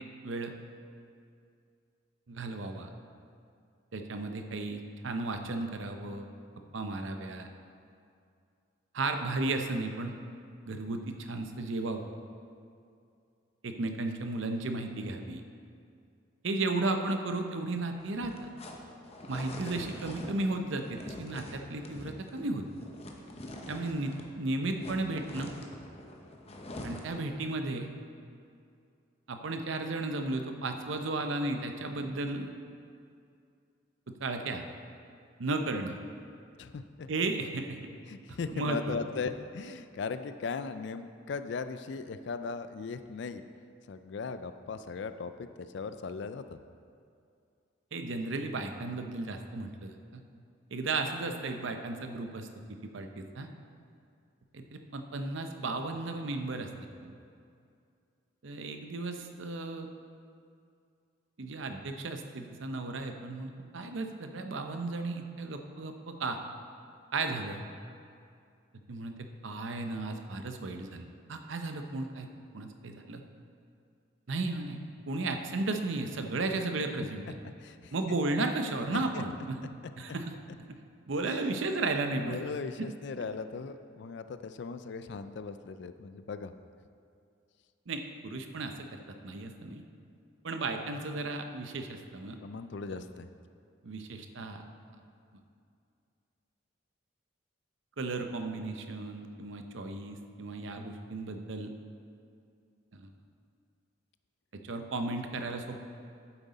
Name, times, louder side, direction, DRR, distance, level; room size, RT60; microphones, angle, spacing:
voice 1, 2.3-2.9 3.9-6.3 6.7-7.5 8.9-10.1 10.7-12.1 13.6-15.4 16.4-18.5 19.3-22.7 23.7-25.5 26.8-27.9 29.3-32.5 34.1-34.6 35.4-36.0 37.1-37.8 38.5-39.0 47.9-50.2 50.7-53.5 54.5-56.7 57.0-57.1 58.4-59.9 61.4-66.4 67.1-67.6 68.9-71.0 71.3-72.3 72.5-73.2 74.3-74.8 75.1-77.2 77.9-79.6 80.0-80.3 81.1-82.4 82.8-82.9 87.9-88.7 89.2-89.8 90.4-92.4 92.9-93.0 93.8-94.6 94.9-95.0 98.0-101.7 102.9-103.1 104.6-105.8, right 2 dB, 70° right, 5 dB, 0.7 m, -34 dB
sound 1, 18.0-24.3 24.6-27.3, left 1 dB, 30° left, 0.7 m, -45 dB
voice 2, 36.6-37.1 38.1-43.4 43.9-46.6 77.4-77.9 79.1-79.2 81.3-81.5 82.2-86.5 92.4-93.3, left 4 dB, 60° left, 11 dB, 0.4 m, -38 dB
9.0 x 7.6 x 4.1 m, 2.4 s
head